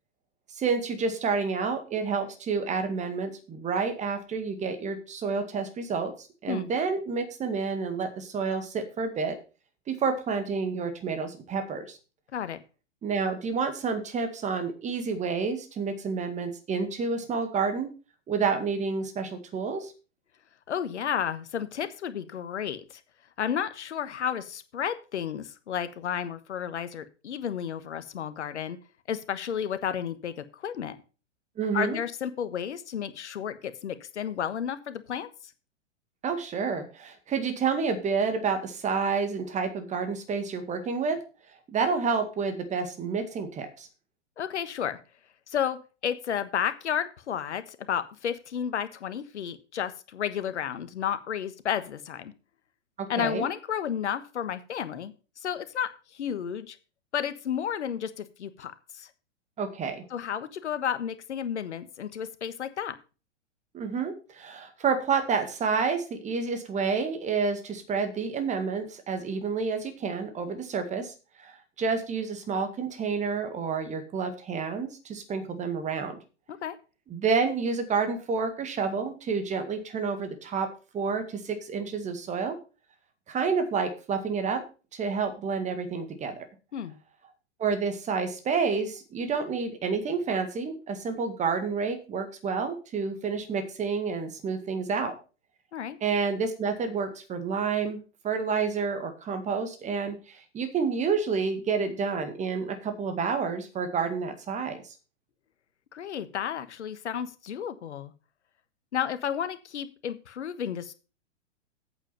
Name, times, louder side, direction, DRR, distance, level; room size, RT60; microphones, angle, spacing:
voice 1, 0.5-9.4 9.9-12.0 13.0-17.9 18.3-19.9 31.6-32.0 36.2-41.2 41.7-43.9 53.0-53.5 59.6-60.0 63.7-76.2 77.1-80.7 80.9-82.6 83.3-84.6 84.9-86.4 87.6-95.1 96.0-104.8, right 5 dB, 20° right, 7 dB, 2.0 m, -29 dB
voice 2, 20.7-23.0 23.4-28.8 29.1-31.0 31.7-35.3 44.4-45.0 45.5-45.8 46.0-52.3 53.1-56.8 57.1-59.1 60.1-62.9 76.5-76.8 86.7-86.9 95.7-96.0 105.9-108.1 108.9-110.9, left 8 dB, 70° left, 12 dB, 1.3 m, -32 dB
8.8 x 7.5 x 5.6 m, 0.33 s
figure-of-eight pair, 110°, 36 cm